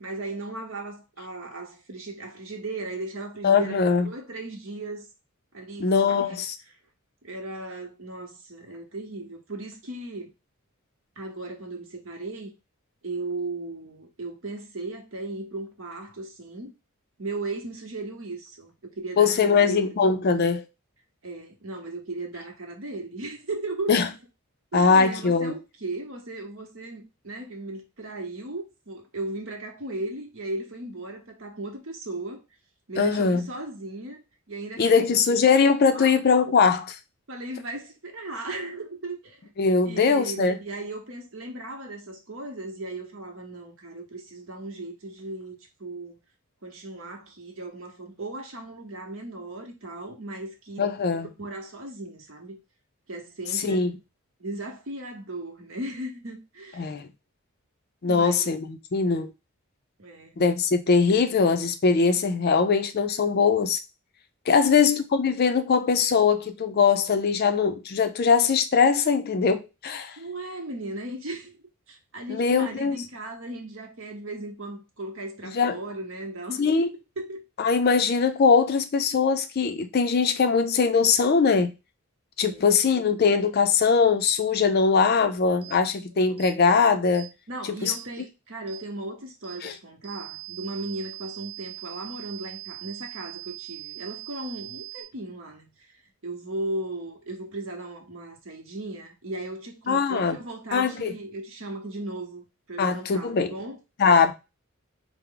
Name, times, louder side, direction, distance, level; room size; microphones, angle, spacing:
voice 1, 0.0-5.1 5.5-6.3 7.2-10.3 11.2-12.5 13.0-16.7 17.2-20.0 21.2-23.9 24.7-32.4 32.9-35.2 35.5-35.6 35.9-36.2 37.3-39.5 39.8-46.2 46.6-51.1 51.4-52.6 53.1-53.9 54.4-56.9 58.1-58.4 60.0-60.3 64.5-64.7 70.2-76.9 77.2-77.4 82.5-82.7 86.1-86.4 87.5-95.7 96.2-103.8, right 2 dB, 60° right, 0.9 m, -36 dB
voice 2, 3.4-4.1 5.8-6.5 19.2-20.6 23.9-24.1 24.7-25.5 33.0-33.5 34.8-36.9 39.6-40.6 50.8-51.3 53.5-53.9 56.8-57.1 58.0-59.3 60.4-63.8 64.5-70.2 72.3-73.0 75.4-75.8 76.6-76.9 77.6-81.7 82.4-87.3 87.8-87.9 89.6-89.7 99.9-100.4 100.7-101.1 102.8-103.5 104.0-104.3, left 5 dB, 45° left, 0.4 m, -21 dB
sound 1, 85.6-85.8 86.4-86.5 87.1-87.3 87.9-88.1 88.7-88.8 89.4-89.6 90.0-95.0, right 23 dB, 25° right, 0.7 m, -41 dB
4.4 x 2.0 x 3.7 m
head